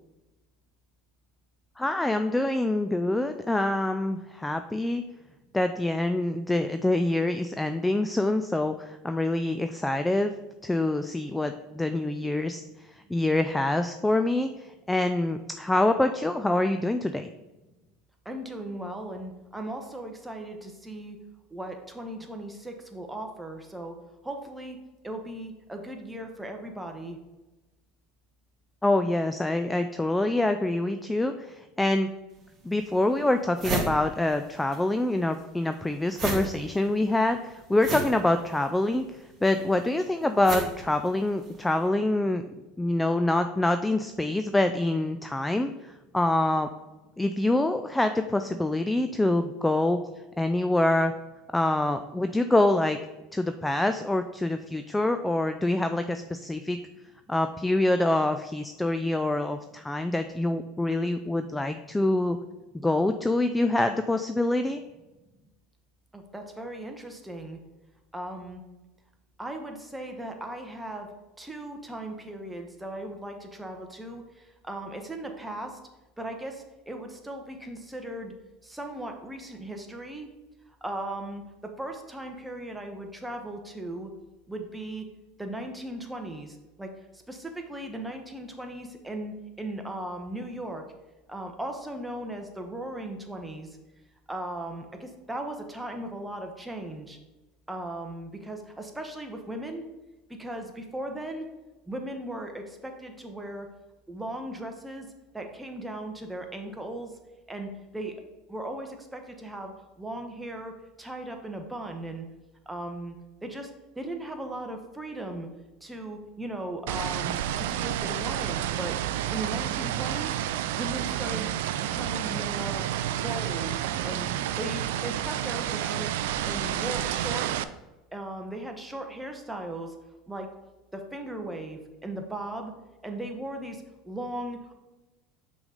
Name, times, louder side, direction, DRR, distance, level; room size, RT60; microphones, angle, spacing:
voice 1, 1.8-5.0 5.5-10.3 10.6-12.6 12.9-17.3 28.8-32.1 32.6-42.4 42.8-46.7 47.2-50.0 50.4-51.1 51.5-53.0 53.3-56.8 57.3-62.4 62.8-64.8, left 2 dB, 10° left, 8 dB, 0.3 m, -26 dB
voice 2, 18.2-21.2 21.5-23.9 24.2-24.8 25.0-27.2 66.1-67.6 68.1-68.6 69.4-71.1 71.4-75.8 76.2-78.3 78.6-80.3 80.8-84.1 84.5-85.0 85.4-86.9 87.3-90.9 91.3-93.7 94.3-97.2 97.7-99.8 100.4-101.5 101.9-103.7 104.1-105.1 105.3-107.1 107.5-108.1 108.5-112.3 112.7-113.2 113.4-115.5 115.8-119.0 119.3-120.3 120.8-121.5 121.8-122.9 123.2-123.7 124.0-124.3 124.6-126.1 126.5-127.5 128.1-129.9 130.3-130.5 130.9-132.7 133.0-134.8, right 1 dB, 10° right, 4 dB, 1.1 m, -37 dB
sound 1, 32.3-32.4 33.0-33.1 33.3-34.8 35.1-41.6, right 2 dB, 35° right, 1.9 m, -34 dB
sound 2, 116.9-127.6, right 12 dB, 80° right, 0.3 m, -30 dB
6.0 x 3.9 x 5.1 m, 1.1 s
hypercardioid pair, 90°, 0 cm